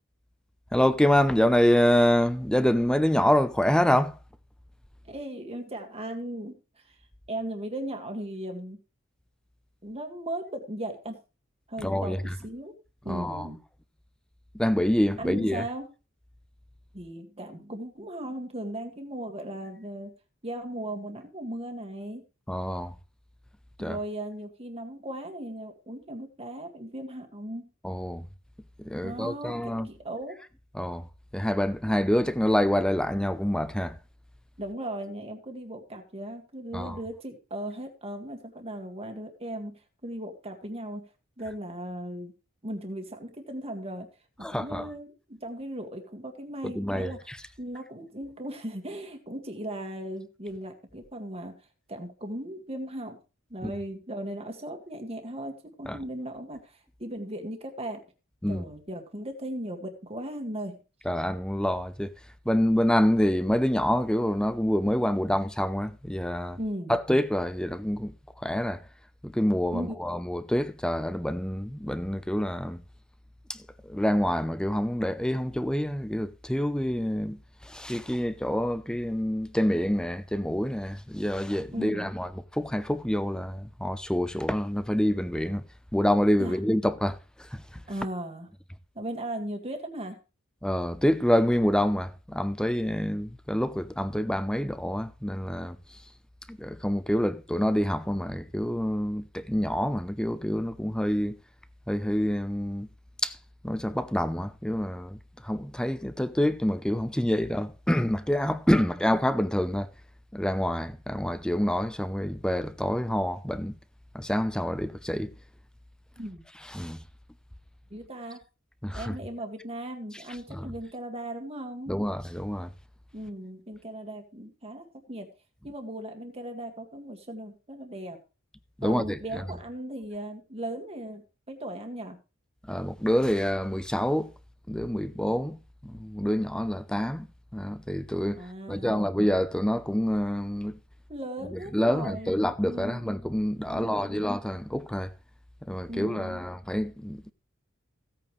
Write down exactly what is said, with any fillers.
Hello Kim Anh, dạo này ờ, gia đình mấy đứa nhỏ rồi khỏe hết không? Ê, em chào anh. Em và mấy đứa nhỏ thì um, nó mới bệnh dậy anh, hơi Ồ đau vậy đầu hả? xíu. Ừ. Ồ, đang bị gì? Bị Anh gì vậy? sao? Thì cảm cúm cúm ho thông thường, đang cái mùa gọi là ờ, giao mùa mùa nắng mùa mưa này. Ồ, trời. Rồi ờ, nhiều khi nóng quá thì uống trà nước đá bị viêm họng. Ồ, ờ, có Đó, các có. kiểu. Ồ, thì hai ba hai đứa chắc nó lay qua lay lại nhau cũng mệt ha. Đúng rồi, nhà em cứ đi bộ cặp vậy á, cứ Ồ, đứa đứa chị ờ hết ốm rồi xong bắt đầu là qua đứa em cứ đi bộ cặp với nhau, nên là mình chuẩn bị sẵn cái tinh thần rồi. Miễn ờ, trong cái rủi cũng có cái có may, tụi mày. nghĩa là nó cũng cũng cũng chỉ là dừng lại ở cái phần mà cảm cúm viêm họng Ừ. rồi đầu này nọ sốt nhẹ nhẹ thôi, chứ cũng À, không đến nỗi mà đi bệnh viện như các bạn. Trời ừ. ơi, giờ không biết thấy nhiều bệnh quá anh ơi. Trời anh cũng lo chứ. Bên bên anh thì mấy đứa nhỏ kiểu nó cũng vừa mới qua mùa đông xong á, giờ Ừ. hết tuyết rồi, giờ nó cũng cũng khỏe rồi. Cái mùa mà Ừ. mùa mùa tuyết trời ơi, nó bệnh bệnh kiểu là ra ngoài mà kiểu không để ý không chú ý á, kiểu thiếu cái cái cái chỗ cái chai miệng nè chai mũi nè, giờ về Ừ. đi ra ngoài một phút hai phút vô là họ sùa sủa nó phải đi bệnh viện, mùa đông là đi bệnh viện liên tục à. À, ở bên anh là nhiều tuyết lắm hả? Ờ, tuyết rơi nguyên mùa đông mà âm tới cái lúc thì âm tới ba mấy độ á, nên là không kiểu là tụi nó đi học mà kiểu trẻ nhỏ mà nó kiểu kiểu nó cũng hơi hơi hơi nói sao bốc đồng á, kiểu là không thấy tới tuyết nhưng mà kiểu không suy nghĩ đâu. Mặc cái áo mặc cái áo khoác bình thường thôi, ra ngoài ra ngoài chịu không nổi, xong rồi về là tối ho bệnh, sáng hôm sau là đi bác sĩ. Ừ. Ừ. Dữ ta. Em thì em ở Việt Nam, anh chắc là bên Canada đúng không? Đúng rồi đúng rồi. Ừ, bên Canada cũng khá là khắc nghiệt. Nhưng mà bù lại bên Canada có cái mùa xuân rất là đẹp. Đúng rồi Ờ, thì bé của anh thì à, lớn thì mấy tuổi anh nhỉ? à, một đứa thì à, mười sáu, một đứa mười bốn, một đứa nhỏ là tám. Đó, thì tụi nói cho À, là bây giờ tụi nó cũng ờ, lớn hết lớn rồi tự rồi. lập được rồi Ừ. đó, mình cũng đỡ lo, chỉ lo thằng út thôi. Nhưng mà Ừ. kiểu là phải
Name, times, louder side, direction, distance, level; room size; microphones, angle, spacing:
voice 1, 0.7-4.2 11.8-12.3 13.1-13.5 14.5-15.6 22.5-22.9 23.8-24.0 27.8-28.3 28.8-29.9 30.7-31.1 31.3-34.0 36.7-37.0 44.4-44.9 46.6-47.4 53.6-53.7 55.9-56.0 58.4-58.6 61.0-62.1 62.4-66.6 66.9-68.8 69.2-72.8 73.5-73.6 73.8-85.6 85.9-87.8 90.6-96.0 96.5-101.4 101.9-102.9 103.2-103.4 103.6-109.9 110.3-113.8 114.1-115.3 116.6-117.0 118.8-119.2 120.1-120.2 120.5-120.7 121.9-122.7 128.8-129.4 132.6-134.3 134.7-137.3 137.5-140.8 141.5-145.1 145.6-147.3, equal, 5° left, 0.6 m, -27 dB
voice 2, 5.1-6.6 7.3-8.8 9.8-11.2 11.7-12.2 12.4-12.7 13.0-13.6 15.2-15.9 16.9-20.1 20.4-22.2 23.8-27.7 29.0-30.4 34.6-41.1 41.4-42.3 42.6-44.1 44.4-47.2 47.6-51.6 51.9-53.2 53.5-58.0 58.5-60.8 66.6-66.9 69.7-70.0 81.7-82.1 86.4-86.6 87.9-88.5 89.0-90.2 116.2-116.4 117.9-118.4 118.9-121.9 123.1-125.3 125.6-128.2 128.8-132.2 138.4-139.1 141.1-142.4 142.6-143.1 143.7-144.2 145.9-146.4, right 1 dB, 30° right, 2.0 m, -37 dB
16.0 x 8.8 x 3.2 m
head